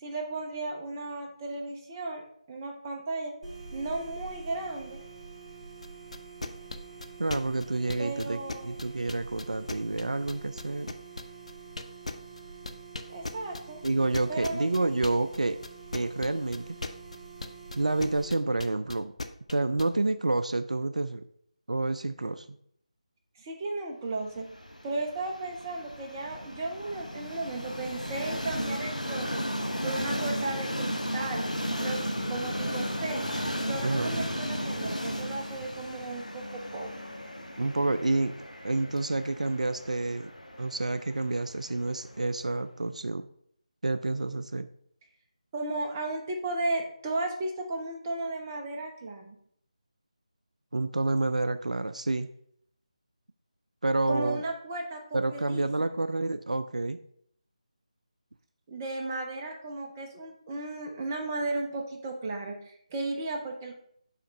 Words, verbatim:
sí le pondría una televisión, una pantalla, no muy grande. Claro, porque tú llegas pero... y, tú te, y tú quieres acostarte y ver algo que sea. Exacto. Digo yo pero... que, digo yo que, que realmente la habitación, por ejemplo, no tiene closet, ¿tú ves? O es sin closet. Sí tiene un closet, pero yo estaba pensando que ya, yo en un momento pensé en cambiar el closet por una puerta de cristal, como tipo espejo, pero no me quiero hacer, que eso va a ser como un poco pobre. Un poco, y entonces ¿a qué cambiaste? O sea, ¿a qué cambiaste si no es esa tu opción? ¿Qué piensas hacer? Como a un tipo de, ¿tú has visto como un tono de madera clara? Un tono de madera clara, sí. Pero, como una puerta pero cambiando la correa, ok. De madera como que es un, un, una madera un poquito clara, que iría porque el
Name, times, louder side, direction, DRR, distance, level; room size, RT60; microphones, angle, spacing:
voice 1, 0.0-3.3 3.7-5.0 8.0-8.7 13.1-13.8 14.3-14.9 23.4-24.5 24.8-29.4 29.8-31.4 31.8-33.3 33.7-37.0 45.5-49.4 54.1-55.9 58.7-63.8, right 2 dB, 20° right, 1 dB, 0.7 m, -35 dB
sound 1, 3.4-18.2, right 5 dB, ahead, 2.0 m, -46 dB
sound 2, 5.8-19.8, left 3 dB, 60° left, 0.5 m, -37 dB
voice 2, 7.2-10.9 13.8-15.6 15.9-16.8 17.7-19.1 19.5-21.2 21.7-22.5 33.8-34.2 37.6-38.3 38.6-40.3 40.6-43.2 43.8-44.7 50.7-52.3 53.8-54.4 55.1-57.0, right 2 dB, 70° right, 10 dB, 0.3 m, -29 dB
Train, 24.4-42.4, equal, 90° left, 1.0 m, -35 dB
5.8 x 3.6 x 5.1 m, 0.66 s
figure-of-eight pair, 160°, 4 cm